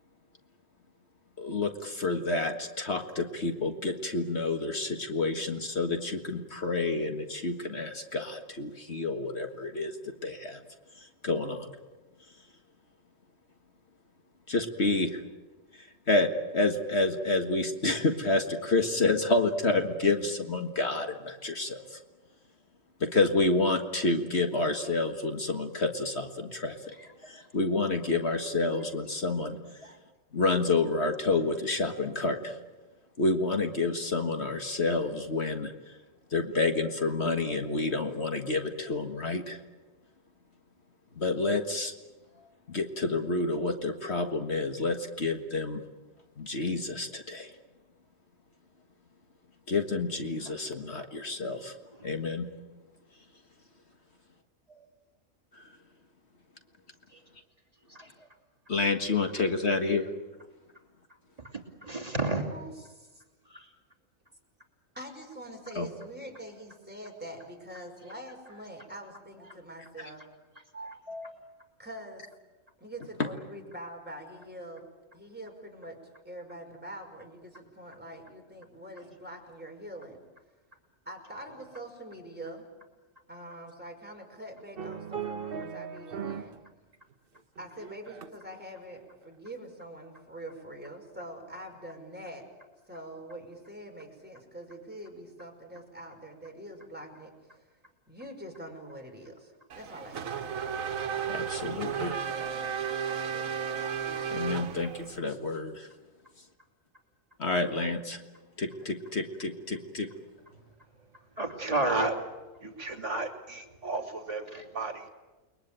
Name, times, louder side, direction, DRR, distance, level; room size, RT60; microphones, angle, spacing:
voice 1, 1.4-10.6 10.9-11.8 14.5-15.2 15.7-22.0 23.0-27.0 27.2-29.9 30.3-32.6 33.2-36.0 36.3-39.6 41.2-41.9 42.7-45.8 46.4-47.5 49.7-51.8 52.0-52.5 55.5-55.7 58.7-60.1 65.8-65.9 101.3-102.2 104.3-105.9 107.4-108.2 108.6-110.1, left 3 dB, 55° left, 5 dB, 1.9 m, -29 dB
voice 2, 57.9-58.3 61.4-62.5 63.5-63.7 70.0-70.1 70.7-71.4 111.4-112.1 114.5-114.6, right 2 dB, 30° right, 2 dB, 3.0 m, -34 dB
voice 3, 65.0-70.2 71.8-72.2 72.8-74.8 75.1-76.0 76.2-80.2 81.1-82.7 83.3-86.6 87.6-92.5 92.9-97.7 98.1-100.5, right 1 dB, 5° right, 1 dB, 5.5 m, -44 dB
sound 1, 84.8-86.6 86.9-88.5 89.0-89.2, right 7 dB, 50° right, 1.2 m, -38 dB
Race car auto racing / Accelerating revving vroom, 99.7-105.2, right 7 dB, 85° right, 1.5 m, -33 dB
voice 4, 111.6-112.2 112.6-115.1, right 2 dB, 65° right, 6 dB, 2.3 m, -34 dB
29.5 x 22.0 x 9.0 m, 1.2 s
omnidirectional pair, 1.4 m